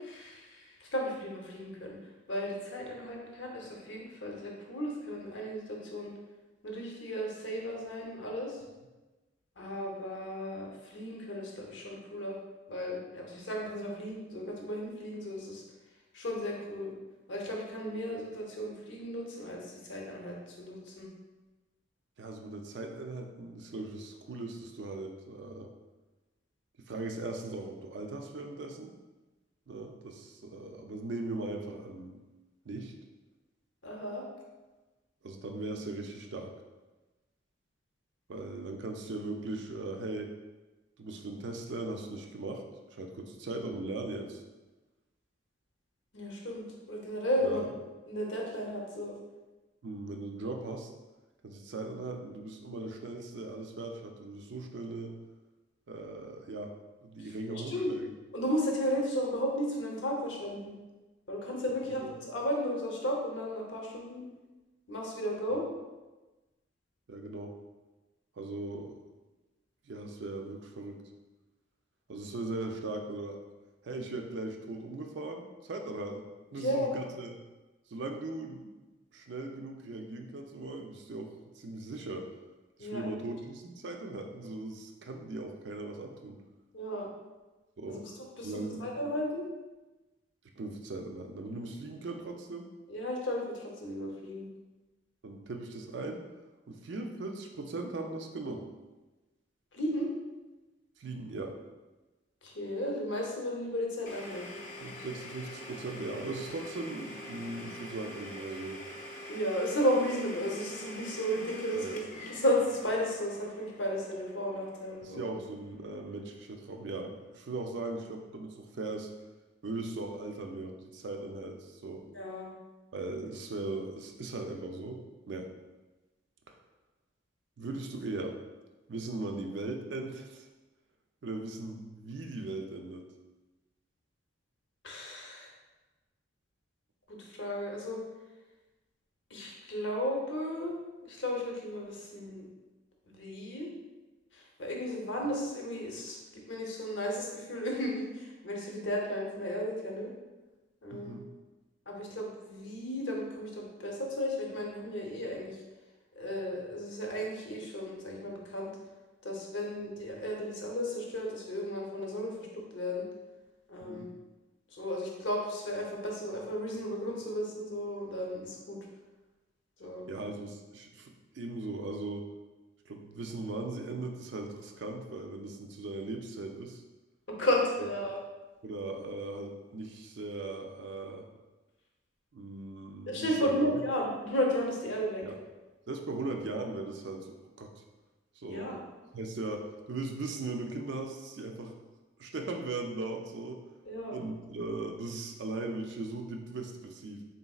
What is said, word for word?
Ich glaube, ich würde lieber fliegen können, weil die Zeit anhalten kann, ist auf jeden Fall sehr cool. Es kann in einigen Situationen ein richtiger Saver sein und alles. Aber fliegen können ist, glaube ich, schon cooler. Weil, ja, was ich sagen, kannst du auch fliegen, so kannst du überall hinfliegen, so das ist schon sehr cool. Weil ich glaube, ich kann in mehreren Situationen Fliegen nutzen, als die Zeit anhalten zu nutzen. Ja, also mit der Zeit inhalten ist, glaube ich, das Coole ist, dass du halt, äh, die Frage ist erstens auch, ob du alterst währenddessen. Ne? Das, äh, aber das nehmen wir mal einfach an, nicht. Aha. Also dann wäre es ja richtig stark. Weil dann kannst du ja wirklich, äh, hey, du musst für einen Test lernen, hast du nicht gemacht. Ich hatte kurze Zeit, aber lerne jetzt. Ja, stimmt. Oder generell, wenn man Ja. eine Deadline hat, so. Hm, Wenn du einen Job hast, kannst du die Zeit anhalten, du bist immer der Schnellste, alles fertig hat. Du bist so schnell, äh, ja, die Ränge Stimmt. hochsteigen. Und du musst ja theoretisch auch überhaupt nichts von deinem Tag verschwenden. Weil du kannst ja wirklich abends arbeiten, du sagst Stopp und dann nach ein paar Stunden machst du wieder Go. Ja, genau. Also, ja, das wäre wirklich verrückt. Also, es wäre sehr stark, oder? Hey, ich werde gleich tot umgefahren. Zeit anhalten. Das ist so Ja, ganz, äh, solange du schnell genug reagieren kannst, aber bist du auch ziemlich sicher. Ich will ja, mal tot, musst du Zeit anhalten. So, das kann dir auch keiner was antun. ja. Also So, bist du, bist du für solange, Zeit anhalten? ich bin für Zeit anhalten. Aber du musst fliegen können trotzdem. Ja, ich glaube, ich würde trotzdem lieber fliegen. Dann tippe ich das ein. Und vierundvierzig Prozent haben das genommen. Fliegen? Fliegen, ja. Okay, die meisten würden lieber die Zeit anhalten. Und sechsundfünfzig Prozent, ja. Aber es ist trotzdem, hm, ich würde sagen, Ja, ist aber auch reasonable. Also es ist nicht so ridiculous. also, äh, Sonst ist beides so. Es hat wirklich beides seine Vor- und Nachteile und ist ja so. auch so ein äh, menschlicher Traum. Ja, ich würde auch sagen, ich glaube, damit es auch fair ist, würdest du auch altern, während du die Zeit anhältst. So. Ja. Weil es, wär, es ist halt einfach so. Ja. Würdest du eher wissen, wann die Welt endet oder wissen, wie die Welt endet? Gute Frage. Also, ich glaube, ich glaube, ich würde lieber wissen, wie. Weil irgendwie so wann, das ist irgendwie, es gibt mir nicht so ein nices Gefühl, irgendwie, wenn ich so die Deadline von der Erde kenne. Ähm, Mhm. aber ich glaube, wie, damit komme ich doch besser zurecht, weil ich meine, wir haben ja eh eigentlich, äh, es ist ja eigentlich eh schon, sag ich mal, bekannt, dass wenn die Erde nichts anderes zerstört, dass wir irgendwann von der Sonne verschluckt werden. Ähm, Mhm. so, also ich glaube, es wäre einfach besser, so einfach reasonable Grund zu wissen, so, und dann ist gut. So. Ja, also es, ich, ebenso. Also ich glaube, wissen, wann sie endet, ist halt riskant, weil wenn es dann zu deiner Lebenszeit ist Oh Gott, ja. oder äh, halt nicht sehr, äh, Das mh, steht nicht vor sehr hundert gut. Jahren. In hundert Jahren ist die Erde weg. Ja. Selbst bei hundert Jahren wäre das halt so, oh Gott. Ja. So, das heißt ja, du willst wissen, wenn du Kinder hast, dass die einfach sterben werden da und so. Ja. Und äh, das ist allein wirklich so depressiv.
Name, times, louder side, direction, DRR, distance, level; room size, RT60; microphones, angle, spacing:
voice 1, 0.0-2.0 2.3-6.1 6.6-8.6 9.6-12.4 12.7-15.6 16.1-16.9 17.3-19.6 19.9-21.1 33.8-34.2 46.1-47.7 48.1-49.1 57.5-57.9 58.3-60.7 61.3-64.2 64.9-65.6 76.6-77.0 82.8-83.1 86.7-87.1 87.9-88.0 88.4-88.5 88.8-89.4 92.9-94.5 99.7-100.1 102.4-104.4 109.3-115.2 122.1-122.5 134.8-135.5 137.1-138.0 139.3-140.8 141.1-142.5 143.0-143.7 144.3-150.1 150.8-151.1 151.9-155.6 156.2-158.7 159.2-163.1 163.7-164.0 164.7-168.8 169.8-170.0 177.4-178.2 183.1-185.2 188.5-188.8 193.9-194.2, equal, 75° left, -1 dB, 0.8 m, -34 dB
voice 2, 22.2-25.7 26.9-28.9 29.7-32.2 32.7-32.9 35.2-36.5 38.3-40.3 41.0-42.6 43.0-44.4 47.4-47.7 49.8-50.9 51.4-55.1 55.9-56.7 57.0-58.1 61.9-62.1 65.5-65.6 67.1-67.5 68.4-68.9 69.8-71.0 72.1-73.4 73.8-77.4 77.9-78.7 79.1-82.3 82.8-86.4 87.8-88.0 88.4-88.9 90.6-92.7 95.2-96.2 96.7-98.7 101.0-101.6 104.8-108.8 111.8-112.0 115.0-119.1 119.6-122.0 122.9-125.0 125.3-125.5 126.5-126.6 127.6-128.4 128.9-130.5 131.2-133.1 150.9-151.3 163.8-164.1 170.1-172.3 172.9-176.8 178.6-181.3 182.3-183.7 185.2-185.4 185.9-187.8 188.4-188.8 189.1-191.7 192.2-193.6 194.1-197.2, right 2 dB, 70° right, 4 dB, 0.5 m, -39 dB
Domestic sounds home sounds, 104.1-115.7, left 1 dB, 40° left, 0.5 m, -45 dB
4.0 x 3.9 x 2.3 m, 1.1 s
head